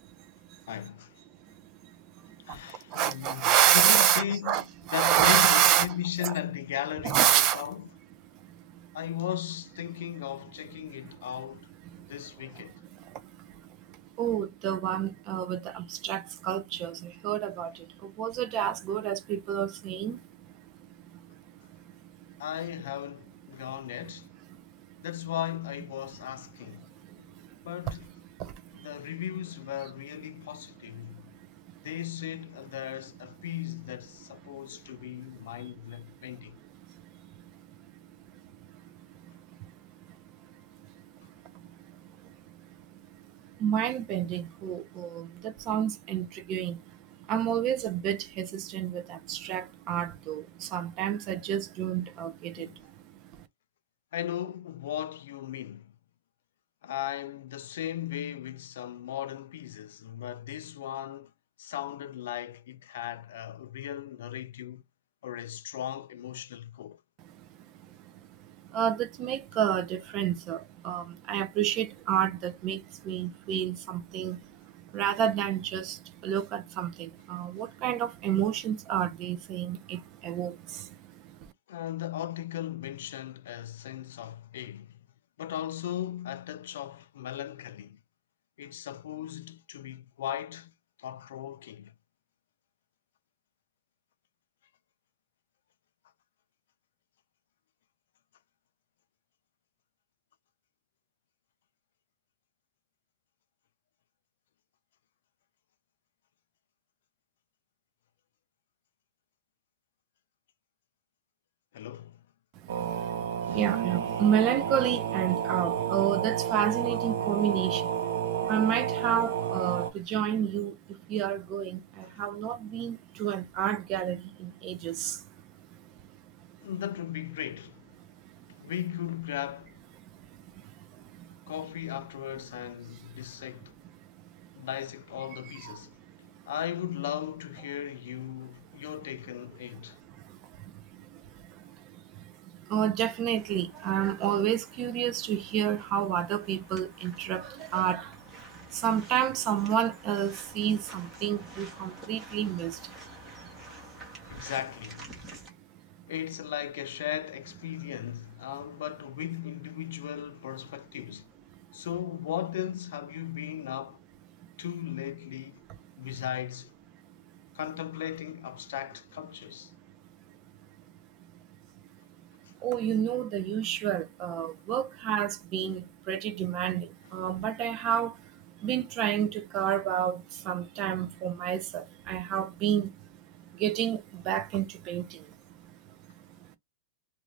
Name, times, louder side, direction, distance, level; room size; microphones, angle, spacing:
voice 1, 0.7-1.1 2.5-7.9 8.9-11.7 12.1-12.8 22.4-24.3 25.0-26.9 27.2-27.3 27.6-28.1 28.8-31.3 31.8-36.6 52.6-52.8 54.1-55.9 56.8-61.3 61.6-64.8 65.2-67.0 81.7-85.0 85.4-88.0 88.6-90.7 91.0-91.9 111.7-112.2 122.0-122.2 126.6-127.9 128.6-129.8 131.5-133.7 134.6-135.9 136.5-140.0 154.3-155.2 156.1-161.3 161.7-164.0 164.6-165.6 166.0-166.7 167.5-169.7, left 11 dB, 65° left, 0.4 m, -36 dB
voice 2, 2.9-4.6 4.9-5.9 6.2-6.3 7.0-7.6 14.2-16.9 17.2-17.7 18.2-20.2 43.6-45.2 45.7-46.8 47.3-50.4 50.7-52.5 68.7-70.6 70.8-72.8 73.1-74.4 74.9-76.0 76.2-80.0 80.2-80.5 113.5-117.8 118.5-120.7 121.1-121.8 122.2-125.1 142.7-147.4 147.7-148.0 148.8-152.7 172.6-176.9 177.1-178.1 178.6-180.2 180.5-182.9 183.6-184.0 184.3-185.0, right 10 dB, 30° right, 0.4 m, -28 dB
sound 1, 112.7-119.9, right 9 dB, 75° right, 0.7 m, -31 dB
sound 2, 143.3-155.5, right 2 dB, 10° right, 0.9 m, -49 dB
2.5 x 2.3 x 3.1 m
supercardioid pair, 170°, 0 cm